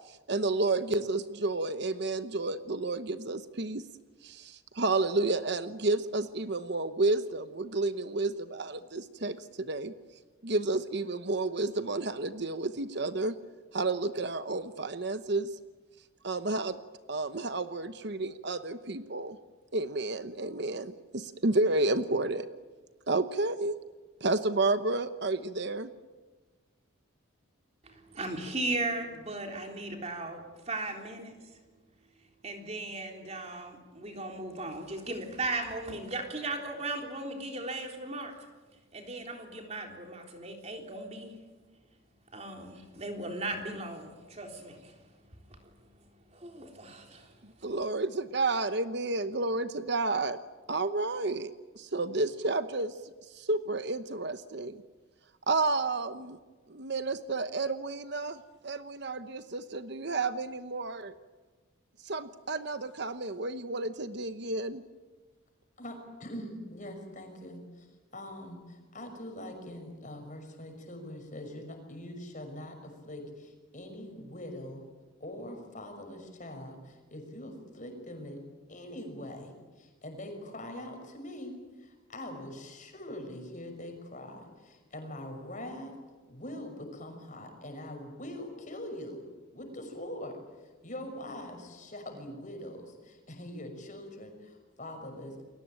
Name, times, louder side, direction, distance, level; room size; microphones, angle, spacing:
voice 1, 0.1-3.8 4.2-9.9 10.4-13.4 13.7-15.6 16.2-16.8 17.1-19.4 19.7-22.5 23.1-23.7 24.2-25.9 47.6-50.4 50.7-52.9 53.3-54.8 55.5-56.4 56.7-61.1 62.0-64.8, right 2 dB, 55° right, 1.0 m, -31 dB
voice 2, 27.8-31.4 32.4-38.3 38.9-41.3 42.3-44.9 46.3-47.4, right 2 dB, 30° right, 3.6 m, -37 dB
voice 3, 65.8-67.9 68.1-74.8 75.2-78.4 78.7-81.5 81.8-85.9 86.3-89.2 89.5-90.3 90.8-95.4, left 1 dB, 35° left, 6.0 m, -43 dB
29.5 x 22.0 x 9.0 m
head